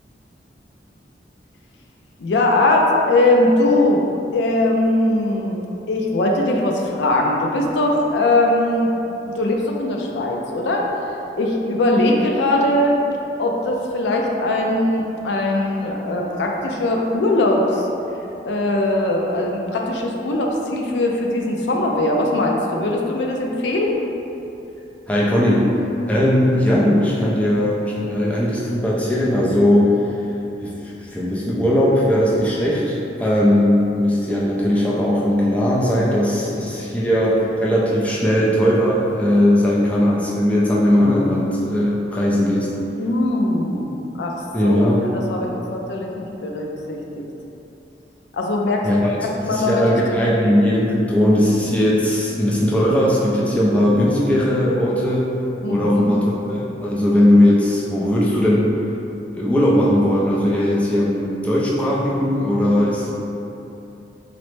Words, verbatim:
Ja, ähm, du, ähm, ich wollte dich was fragen. Du bist doch, ähm, du lebst doch in der Schweiz, oder? Ich überlege gerade, ob das vielleicht ein, ein äh, praktischer Urlaubs, äh, ein praktisches Urlaubsziel für, für diesen Sommer wäre. Was meinst du? Würdest du mir das empfehlen? Hi Conny. Ähm, ja, ich kann dir, ich kann dir einiges drüber erzählen. Also für ein bisschen Urlaub wäre das nicht schlecht. Ähm, müsste ja natürlich aber auch im Klaren sein, dass es hier relativ schnell teurer äh, sein kann, als wenn du jetzt an einem anderen Land äh, reisen gehst. Hm, ach so, Ja, ja, das habe ich jetzt natürlich nicht berücksichtigt. Also merkst, ja, es merkt ist man ja natürlich. allgemein in jedem Kanton, das ist hier jetzt ein bisschen teurer. Es gibt jetzt hier ein paar günstigere Orte oder auch ein paar Mhm. teure. Also wenn du jetzt, wo würdest du denn Urlaub machen wollen? Also eher jetzt hier im deutschsprachigen oder ist.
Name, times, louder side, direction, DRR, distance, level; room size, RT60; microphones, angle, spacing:
voice 1, 2.2-4.0 4.3-5.6 5.9-8.9 9.4-10.9 11.4-13.0 13.4-17.9 18.4-23.9 43.0-43.9 44.2-47.2 48.3-50.3 55.6-56.0, left 1 dB, 85° left, 0 dB, 0.4 m, -20 dB
voice 2, 25.1-25.7 26.1-30.1 30.6-42.7 44.5-45.1 48.8-55.3 55.7-58.6 59.3-63.1, left 1 dB, 10° left, -6 dB, 0.4 m, -18 dB
3.9 x 2.1 x 3.1 m, 2.9 s
head